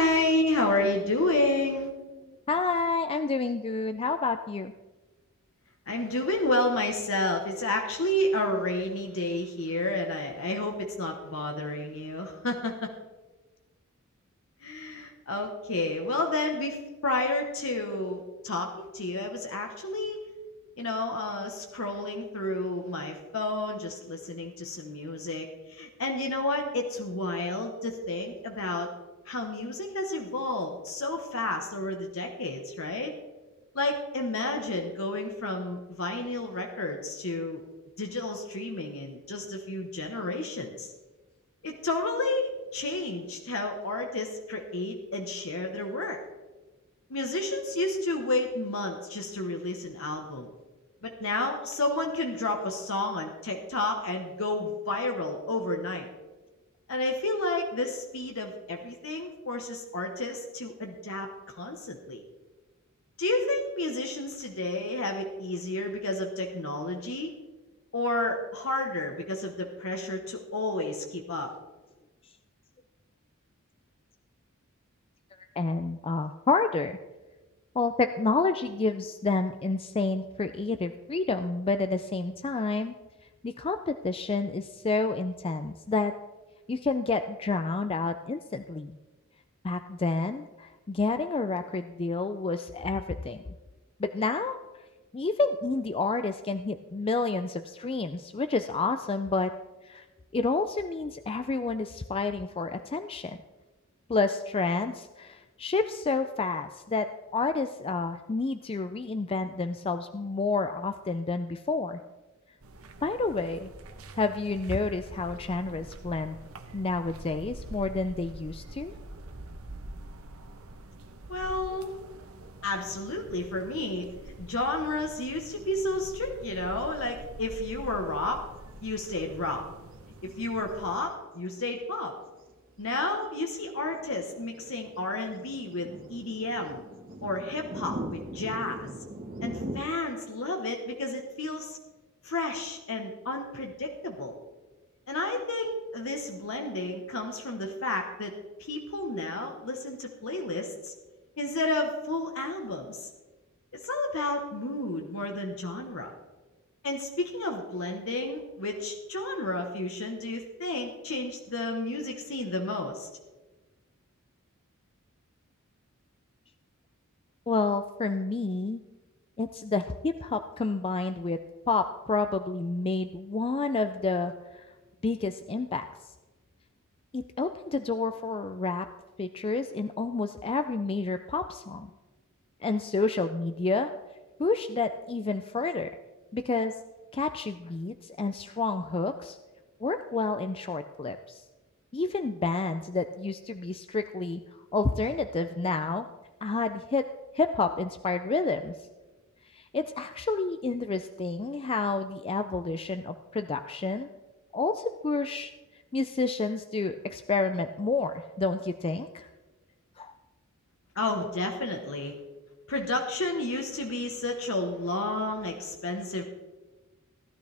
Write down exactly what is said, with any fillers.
Hi, how are you doing? Hi, I'm doing good. How about you? I'm doing well myself. It's actually a rainy day here, and I, I hope it's not bothering you. Okay, well then, bef- prior to talking to you, I was actually, you know, uh, scrolling through my phone, just listening to some music. And you know what? It's wild to think about how music has evolved so fast over the decades, right? Like, imagine going from vinyl records to digital streaming in just a few generations. It totally changed how artists create and share their work. Musicians used to wait months just to release an album. But now, someone can drop a song on TikTok and go viral overnight. And I feel like this speed of everything forces artists to adapt constantly. Do you think musicians today have it easier because of technology or harder because of the pressure to always keep up? And uh, harder. Well, technology gives them insane creative freedom, but at the same time, the competition is so intense that you can get drowned out instantly. Back then, getting a record deal was everything. But now, even indie artists can hit millions of streams, which is awesome, but it also means everyone is fighting for attention. Plus, trends shift so fast that artists uh, need to reinvent themselves more often than before. By the way, have you noticed how genres blend nowadays more than they used to? Well, absolutely. For me, genres used to be so strict, you know? Like, if you were rock, you stayed rock. If you were pop, you stayed pop. Now, you see artists mixing R and B with E D M or hip hop with jazz. And fans love it because it feels fresh and unpredictable. And I think this blending comes from the fact that people now listen to playlists instead of full albums. It's all about mood more than genre. And speaking of blending, which genre fusion do you think changed the music scene the most? Well, for me, it's the hip hop combined with pop probably made one of the biggest impacts. It opened the door for rap features in almost every major pop song. And social media pushed that even further because catchy beats and strong hooks work well in short clips. Even bands that used to be strictly alternative now add hip hop inspired rhythms. It's actually interesting how the evolution of production also push musicians to experiment more, don't you think? Oh, definitely. Production used to be such a long, expensive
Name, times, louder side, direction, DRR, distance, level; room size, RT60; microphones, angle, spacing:
voice 1, 0.0-1.9 5.9-12.9 14.6-20.3 20.8-28.9 29.2-33.1 33.7-37.6 38.0-40.9 41.6-46.2 47.1-50.5 51.0-56.1 56.9-62.2 63.2-67.3 67.9-71.5 121.3-121.9 122.6-124.1 124.4-128.4 128.8-129.6 130.2-132.2 132.8-136.8 137.2-139.0 139.4-141.8 142.2-144.3 145.1-150.9 151.4-153.1 153.7-156.1 156.8-163.1 210.9-212.2 212.7-216.2, left 2 dB, 70° left, 3 dB, 1.2 m, -31 dB
voice 2, 2.5-4.7 75.4-77.0 77.8-82.9 83.4-86.1 86.7-89.0 89.6-93.4 94.0-94.6 95.1-99.5 99.8-100.0 100.3-103.4 104.1-112.0 113.0-113.7 114.2-116.4 116.7-118.9 167.5-168.8 169.4-171.4 171.7-174.6 175.0-175.8 177.1-178.9 179.2-181.9 182.6-183.9 184.4-185.9 186.3-186.7 187.1-189.4 189.8-191.4 191.9-194.4 194.7-196.1 196.4-197.1 197.3-198.7 199.5-204.1 204.5-205.5 205.9-209.3 210.0-210.1, left 3 dB, 25° left, 10 dB, 0.4 m, -29 dB
sound 1, 112.6-131.0, right 1 dB, 85° right, 1.0 m, -46 dB
sound 2, 124.0-126.2 126.8-128.3 129.1-131.0 131.6-131.7 132.2-133.0 133.9-139.8, right 1 dB, 45° right, 1.5 m, -42 dB
16.0 x 12.0 x 3.4 m, 1.2 s
head